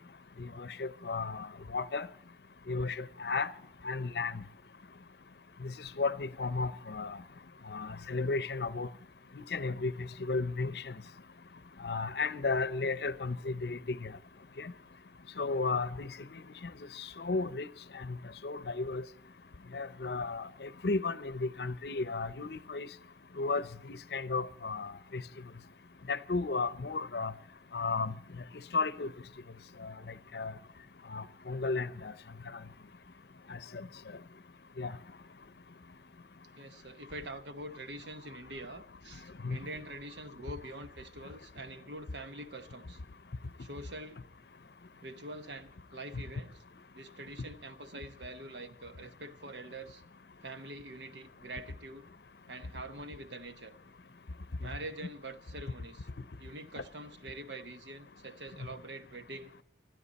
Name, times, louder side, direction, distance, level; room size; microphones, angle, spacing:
voice 1, 0.4-2.1 2.7-3.5 3.8-4.4 5.6-7.2 7.7-8.9 9.5-10.9 11.8-14.1 14.6-14.7 15.4-16.1 17.0-17.7 17.9-18.2 18.4-19.0 19.7-22.9 23.4-25.2 26.1-27.3 27.7-28.1 28.7-29.1 29.8-29.9 30.3-30.5 31.1-32.1 33.5-33.9 34.8-34.9 39.4-39.6, left 3 dB, 60° left, 0.6 m, -34 dB
voice 2, 36.5-43.0 43.6-44.3 45.0-46.6 46.9-50.0 50.4-52.1 52.5-53.7 54.6-56.1 56.4-59.5, right 1 dB, 75° right, 1.2 m, -45 dB
25.5 x 12.5 x 4.2 m
head